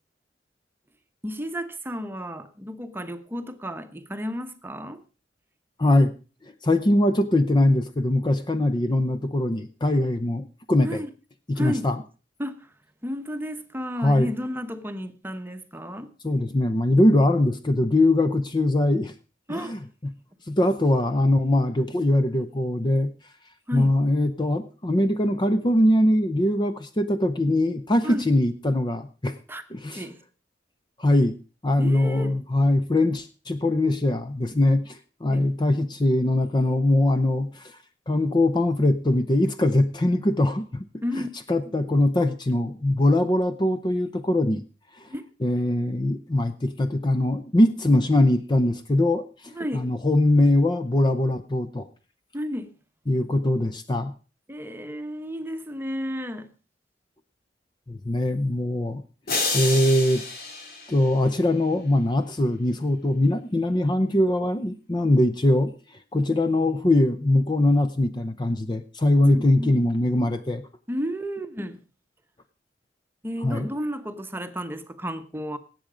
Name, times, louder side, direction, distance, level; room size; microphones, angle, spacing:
voice 1, 1.2-5.0 10.8-11.1 11.6-11.9 12.4-12.7 13.0-16.1 19.5-19.8 23.7-24.0 28.0-28.2 29.5-29.6 29.9-30.2 31.8-32.3 35.3-35.5 41.0-41.3 45.1-45.3 49.5-49.9 52.3-52.7 54.5-56.5 69.2-69.7 70.9-71.8 73.2-75.6, equal, 10° right, 1.0 m, -32 dB
voice 2, 5.8-6.1 6.6-11.0 11.5-12.0 14.0-14.3 16.2-19.1 19.5-20.1 20.5-23.1 23.7-29.4 29.7-30.0 31.0-31.4 31.6-37.7 38.1-40.8 41.5-44.6 45.0-45.1 45.4-51.9 53.1-54.1 57.9-59.0 59.5-60.3 60.9-65.7 66.1-70.6 73.4-73.7, left 1 dB, 25° left, 0.7 m, -22 dB
sound 1, 59.3-61.6, left 3 dB, 55° left, 2.7 m, -30 dB
18.0 x 7.8 x 5.0 m
head